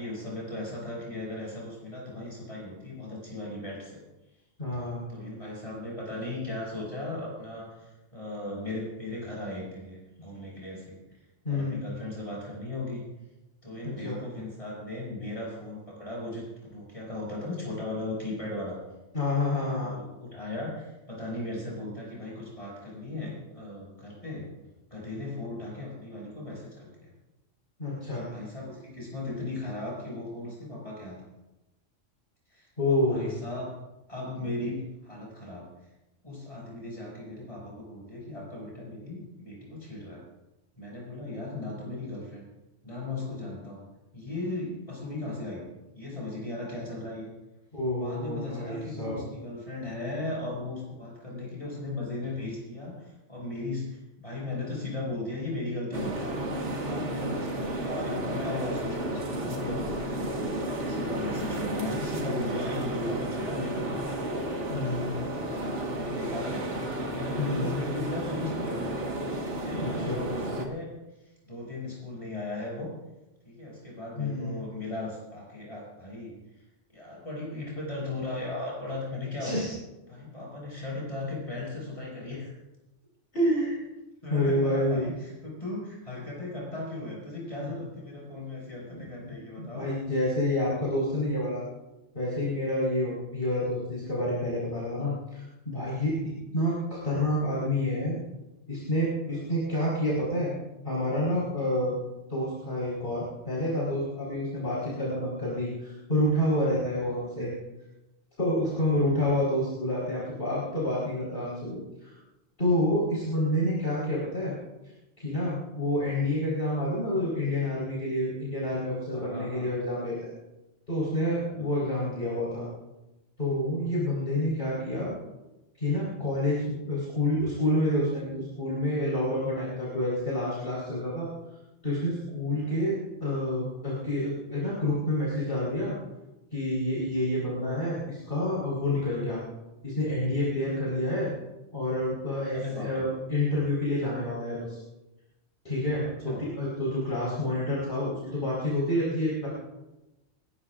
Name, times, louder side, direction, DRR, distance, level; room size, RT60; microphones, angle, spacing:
voice 1, 0.0-4.0 5.1-11.0 11.5-13.0 13.6-18.8 19.7-24.5 24.9-27.1 28.1-31.2 32.5-33.7 34.1-35.7 36.2-40.2 40.8-42.5 42.8-43.8 44.1-45.6 45.9-47.3 47.9-56.2 56.6-64.1 64.6-66.7 67.1-68.9 69.6-70.9 71.5-72.9 73.4-76.3 76.9-79.6 80.1-82.6 84.2-89.9 107.2-107.3 119.1-119.7 121.6-121.9 132.5-132.6 142.5-143.0 146.0-146.4, left 2 dB, 25° left, -4 dB, 6.8 m, -37 dB
voice 2, 4.6-5.0 11.4-11.8 14.0-14.2 19.1-19.9 27.8-28.3 32.8-33.3 47.7-49.2 64.7-65.1 67.4-67.8 69.8-70.2 74.2-74.6 79.4-79.7 80.7-80.8 83.3-83.8 84.3-85.1 87.6-87.7 88.9-91.6 92.1-96.1 96.5-98.2 98.7-100.5 100.8-101.9 102.3-107.5 108.4-112.1 112.6-114.5 115.2-120.3 120.9-122.7 123.4-125.1 125.8-131.3 131.8-136.0 136.5-139.4 139.8-141.3 141.7-144.8 145.6-149.5, left 1 dB, 45° left, -8 dB, 4.7 m, -28 dB
sound 1, 55.9-70.7, right 1 dB, 65° right, 2.0 m, -32 dB
28.5 x 13.5 x 2.6 m, 0.99 s
omnidirectional pair, 1.3 m